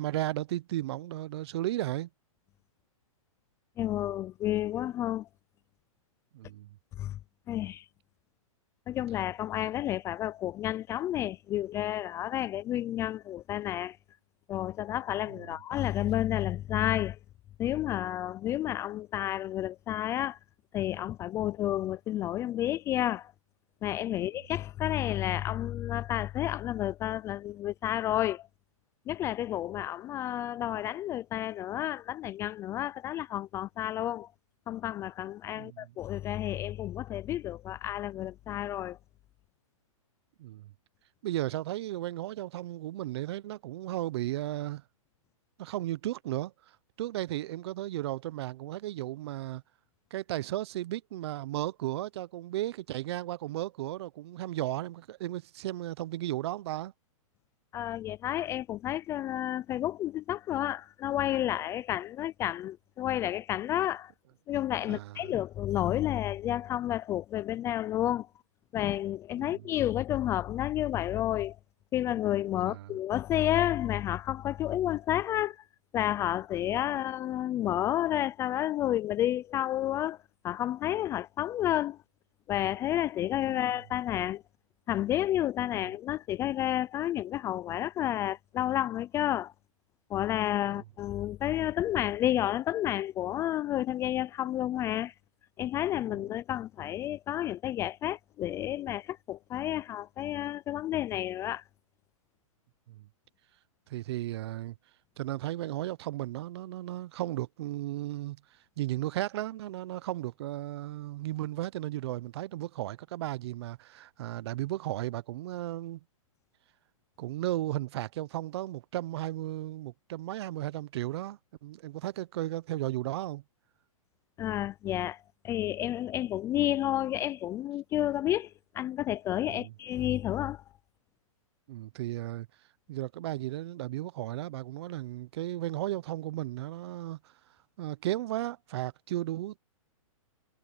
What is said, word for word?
mà ra đỡ tìm tìm ổng đỡ, đỡ xử lý lại. Nhưng mà ghê quá không? Ừ. Nói chung là công an đấy phải vào cuộc nhanh chóng nè, điều tra rõ ràng cái nguyên nhân của vụ tai nạn, rồi sau đó phải làm rõ là cái bên này làm sai. Nếu mà nếu mà ông Tài là người làm sai á thì ông phải bồi thường và xin lỗi ông bé kia. Mà em nghĩ chắc cái này là ông tài xế ổng là người ta là người sai rồi, nhất là cái vụ mà ổng ờ, đòi đánh người ta nữa, đánh nạn nhân nữa, cái đó là hoàn toàn sai luôn. Không cần mà công an vụ điều tra thì em cũng có thể biết được là ai là người làm sai rồi. Ừ. Bây giờ sao thấy quen gói giao thông của mình thì thấy nó cũng hơi bị ờ, nó không như trước nữa. Trước đây thì em có thấy vừa rồi trên mạng cũng thấy cái vụ mà cái tài xế xe buýt mà mở cửa cho con bé cái chạy ngang qua còn mở cửa rồi cũng hăm dọa. Em có- em có xem thông tin cái vụ đó không ta? À, vậy thấy em cũng thấy trên ờ, Facebook, TikTok rồi á, nó quay lại cái cảnh nó chậm, nó quay lại cái cảnh đó. Nói chung là mình thấy À, được lỗi là giao thông là thuộc về bên nào luôn. Và em thấy nhiều cái trường hợp nó như vậy rồi. Khi mà người mở à, cửa xe á, mà họ không có chú ý quan sát á, là họ sẽ ờ, mở ra, sau đó người mà đi sau á, họ không thấy họ phóng lên, và thế là sẽ gây ra tai nạn. Thậm chí như tai nạn nó sẽ gây ra có những cái hậu quả rất là đau lòng đấy chứ, gọi là ừ, cái tính mạng, đi gọi đến tính mạng của người tham gia giao thông luôn mà. Em thấy là mình mới cần phải có những cái giải pháp để mà khắc phục cái cái cái vấn đề này rồi á. ừ. thì thì à, cho nên thấy văn hóa giao thông mình nó nó nó nó không được ừm, như những nước khác đó, nó nó nó không được ờ, nghiêm minh quá. Cho nên vừa rồi mình thấy trong Quốc hội có cái bà gì mà à, đại biểu Quốc hội bà cũng ờ, cũng nêu hình phạt giao thông tới một trăm hai mươi một trăm mấy hai mươi hai trăm triệu đó. Em, em có thấy cái, cái, cái theo dõi vụ đó không? À, dạ. Thì em em cũng nghe thôi chứ em cũng chưa có biết, anh có thể kể cho em Ừ. nghe thử không? Ừ, thì ờ, giờ cái bà gì đó đại biểu Quốc hội đó bà cũng nói là cái văn hóa giao thông của mình nó, nó ờ, kém quá, phạt chưa đủ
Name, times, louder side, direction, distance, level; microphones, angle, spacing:
voice 1, 0.0-2.1 6.3-6.7 35.5-35.9 40.4-40.7 41.2-44.8 45.6-46.5 47.0-49.6 50.1-56.9 64.8-65.2 69.4-69.6 72.6-72.9 102.9-103.0 103.9-104.7 105.2-108.4 108.8-116.0 117.2-123.4 129.5-129.7 131.7-132.5 132.9-137.2 137.8-139.6, right 15 dB, 50° right, 0.8 m, -35 dB
voice 2, 3.8-5.3 7.0-7.2 7.5-7.9 8.9-14.0 14.5-17.2 17.6-20.4 20.7-23.3 23.8-28.5 29.1-34.3 34.7-39.0 57.7-64.1 64.5-68.3 68.7-71.6 71.9-75.6 75.9-80.2 80.4-82.0 82.5-84.4 84.9-89.5 90.1-95.1 95.6-101.6 124.4-130.6, left 12 dB, 15° left, 0.4 m, -31 dB
hypercardioid pair, 145°, 18 cm